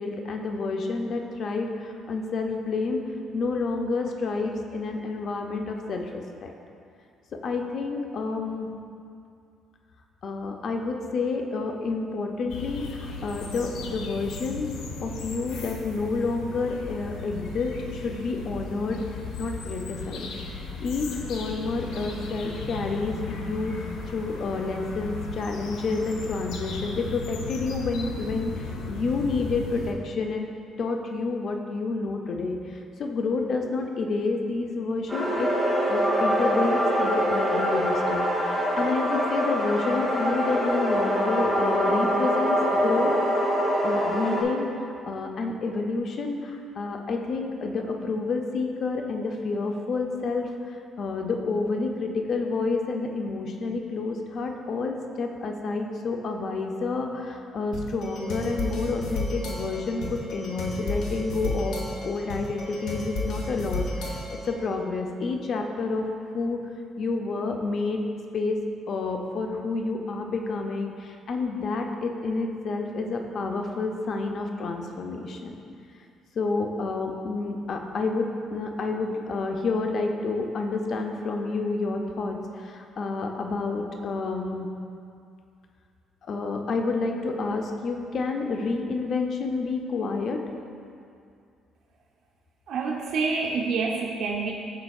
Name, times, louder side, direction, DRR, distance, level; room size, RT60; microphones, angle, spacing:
voice 1, 0.0-3.0 3.3-6.5 7.3-8.7 10.2-14.7 15.0-20.3 20.8-30.5 30.8-35.5 35.9-43.1 43.8-44.7 45.0-50.5 51.0-66.6 67.0-68.0 68.3-68.6 68.9-75.6 76.3-84.7 86.3-90.4, left 3 dB, 40° left, 3 dB, 0.5 m, -29 dB
sound 1, 12.5-29.9, left 3 dB, 90° left, 0.6 m, -36 dB
sound 2, 35.1-44.4, equal, 5° left, 0.9 m, -24 dB
sound 3, 57.7-64.6, left 2 dB, 75° left, 1.0 m, -32 dB
voice 2, 92.7-94.5, right 4 dB, 55° right, -1 dB, 0.4 m, -27 dB
11.0 x 4.3 x 2.3 m, 2.4 s
cardioid pair, 180°, 0 cm